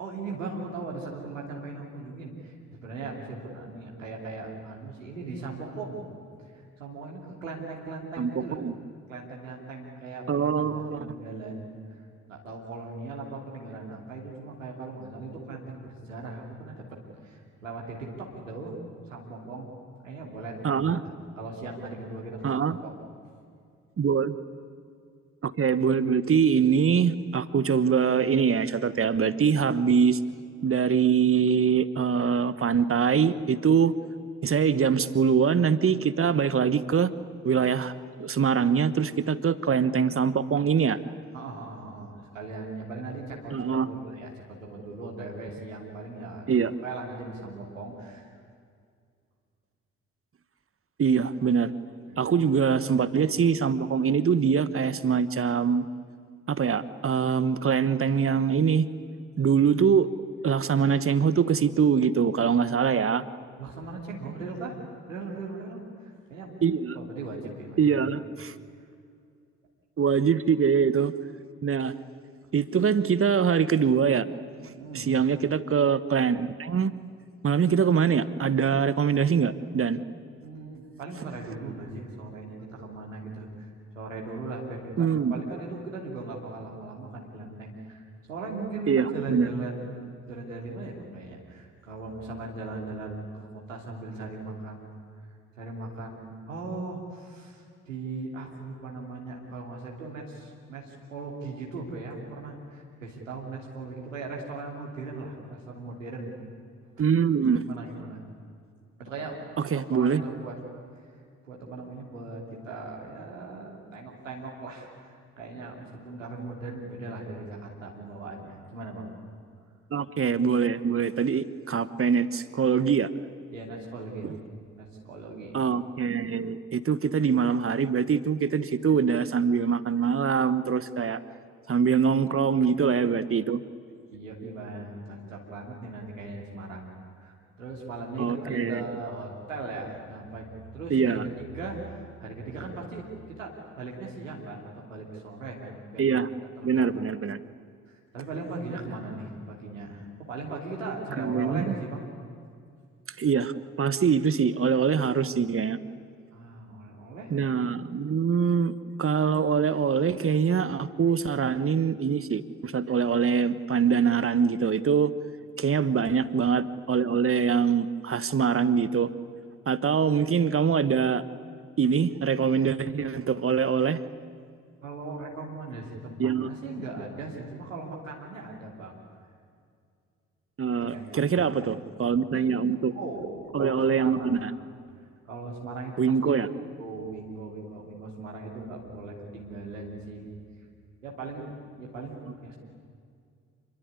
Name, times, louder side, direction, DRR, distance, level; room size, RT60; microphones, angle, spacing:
voice 1, 0.0-6.0 6.4-8.6 9.1-12.0 12.3-16.8 17.2-18.8 19.1-19.7 20.0-23.0 41.3-46.5 46.8-48.3 52.1-52.3 62.8-63.3 63.6-64.8 65.1-66.5 66.9-67.9 68.8-68.9 74.7-75.1 80.4-90.0 90.3-94.9 95.6-106.3 107.0-107.1 107.6-108.2 109.0-110.5 111.4-119.1 123.5-124.3 124.7-125.6 134.1-141.2 141.5-146.1 146.6-146.9 147.9-152.1 156.3-157.4 174.8-178.9 180.8-181.6 182.3-182.6 182.9-184.5 185.2-186.3 186.8-190.3 191.0-192.6, right 3 dB, 85° right, -1 dB, 2.9 m, -39 dB
voice 2, 8.2-8.7 10.3-11.1 20.6-21.0 22.4-22.8 24.0-24.4 25.4-30.2 30.6-33.9 34.4-37.1 37.4-37.9 38.2-41.0 43.5-43.9 46.5-46.7 51.0-51.7 52.2-55.8 56.5-58.9 59.4-60.1 60.4-63.2 66.6-67.0 67.8-68.5 70.0-71.1 71.6-72.0 72.5-74.3 74.6-76.9 77.4-80.0 85.0-85.3 88.9-89.5 107.0-107.6 109.7-110.2 119.9-123.1 124.2-124.3 125.5-131.2 131.7-133.6 138.2-138.9 140.9-141.3 146.0-146.3 146.6-147.4 151.2-151.8 153.2-155.8 157.3-165.1 165.6-169.1 169.7-171.2 171.8-174.0 176.2-176.5 180.6-182.9 183.5-184.5 186.0-186.5, right 6 dB, 35° right, 15 dB, 1.3 m, -24 dB
27.0 x 22.0 x 9.7 m, 2.2 s
figure-of-eight pair, 40°, 38 cm